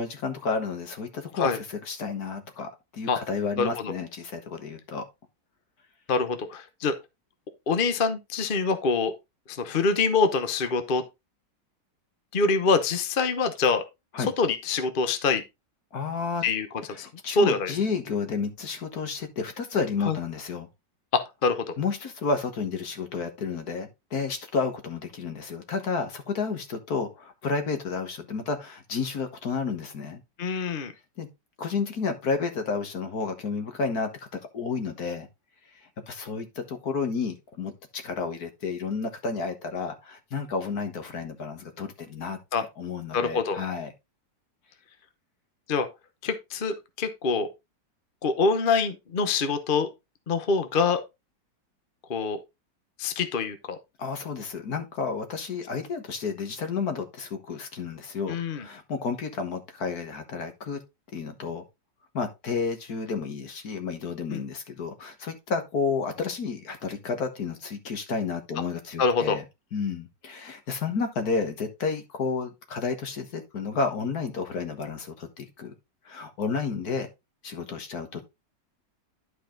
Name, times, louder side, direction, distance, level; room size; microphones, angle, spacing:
voice 1, 0.0-5.1 14.1-14.3 15.9-16.4 16.9-20.7 21.8-30.2 31.2-31.3 31.6-35.3 35.7-42.4 42.8-43.9 54.0-60.8 61.1-61.6 62.1-69.4 69.7-75.7 76.1-77.1 77.4-78.2, left 5 dB, 55° left, 1.9 m, -31 dB
voice 2, 3.6-3.9 6.1-6.9 7.7-9.1 9.5-11.0 12.3-13.8 14.4-15.4 16.4-16.7 17.0-17.1 17.3-17.7 20.1-20.2 21.1-21.8 30.4-30.9 42.5-42.6 43.1-43.6 45.7-45.9 46.2-47.5 48.2-49.9 50.3-51.0 52.1-52.4 53.0-53.6 58.3-58.6 64.3-64.4 69.0-69.4, left 4 dB, 40° left, 0.8 m, -25 dB
11.0 x 5.0 x 3.8 m
omnidirectional pair, 2.0 m